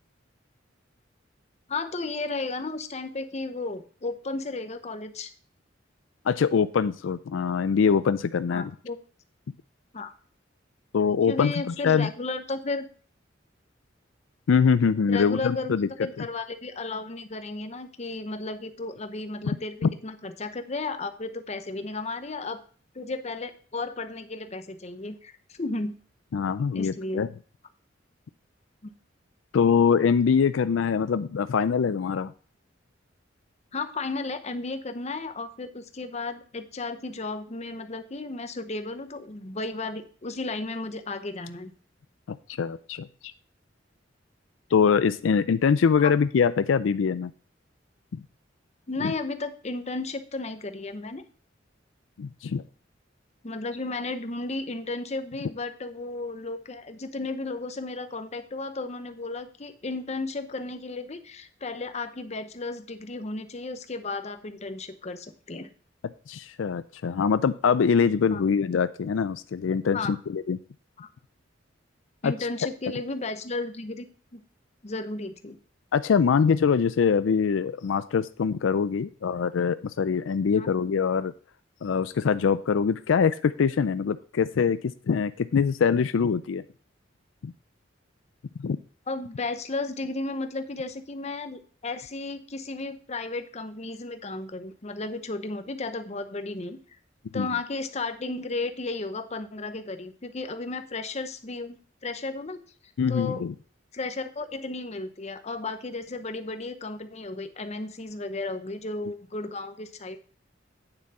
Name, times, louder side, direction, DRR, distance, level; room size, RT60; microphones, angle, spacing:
voice 1, 1.7-5.3 8.5-9.0 9.9-10.1 11.3-12.8 15.1-22.6 22.9-25.9 26.7-27.3 33.7-41.7 46.0-46.1 48.9-51.2 53.4-65.7 68.3-68.4 69.9-70.2 71.0-71.1 72.2-74.1 74.3-74.4 74.8-75.6 80.5-80.7 89.1-96.8 97.3-101.8 102.0-102.6 103.1-103.4 103.9-110.2, left 3 dB, 35° left, 9 dB, 0.8 m, -34 dB
voice 2, 6.3-8.7 10.9-12.1 14.5-15.9 19.4-19.6 19.8-19.9 26.3-27.3 29.5-32.3 42.3-43.3 44.7-47.3 48.1-48.2 49.0-49.1 52.2-52.6 66.3-70.6 72.2-72.3 75.9-81.3 81.8-84.8 85.1-86.6 87.4-87.5 88.6-88.8 97.3-97.5 103.0-103.5, left 6 dB, 90° left, 14 dB, 0.4 m, -23 dB
9.1 x 7.0 x 4.2 m, 0.42 s
head